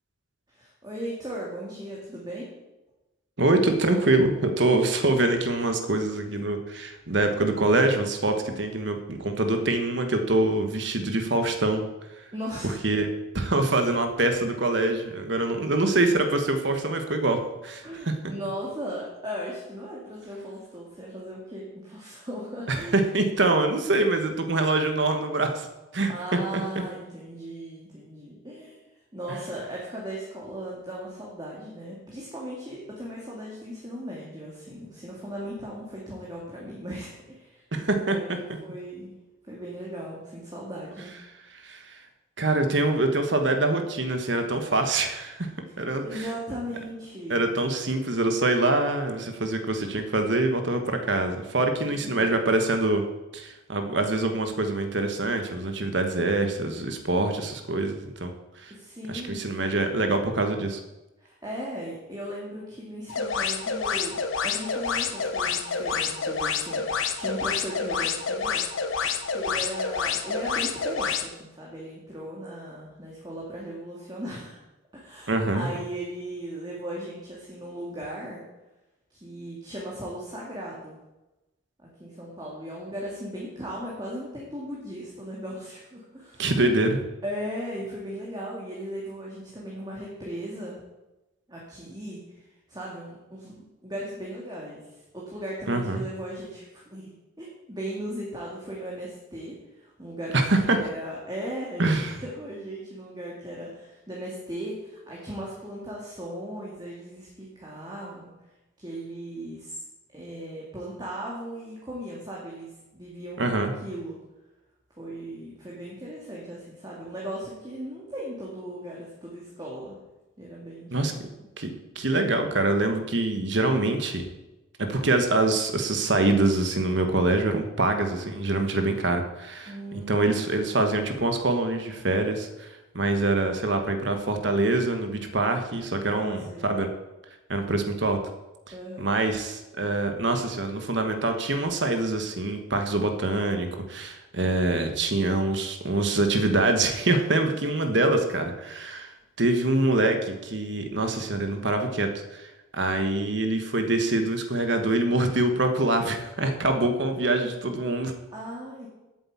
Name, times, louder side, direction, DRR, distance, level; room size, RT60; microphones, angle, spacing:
voice 1, 0.5-2.5 12.3-12.8 17.8-23.0 26.1-28.8 29.1-39.1 39.4-41.1 46.0-47.4 51.8-52.3 58.7-59.4 61.2-68.6 69.3-74.6 74.9-78.4 79.1-81.0 81.8-86.5 87.2-90.8 91.5-92.4 92.7-108.3 108.8-109.8 110.1-114.2 115.0-120.0 120.4-121.5 129.7-130.3 136.1-136.7 138.7-139.2 158.3-158.9, right 1 dB, 20° right, -4 dB, 2.2 m, -37 dB
voice 2, 3.4-11.8 12.6-13.1 13.3-18.1 22.7-25.7 25.9-26.6 37.7-38.2 41.6-41.9 42.4-45.5 45.8-46.0 47.3-53.0 53.3-58.3 58.6-58.7 59.1-60.8 75.3-75.7 86.4-87.0 95.7-96.0 100.3-100.8 101.8-102.1 113.4-113.7 120.9-121.3 121.6-124.2 124.8-129.7 130.1-132.7 132.9-136.9 137.5-138.2 139.0-149.1 149.4-152.5 152.7-158.1, right 2 dB, 65° right, 6 dB, 1.4 m, -25 dB
sound 1, 63.1-71.3, left 5 dB, 90° left, 1.0 m, -28 dB
8.6 x 7.8 x 8.5 m, 1.0 s
head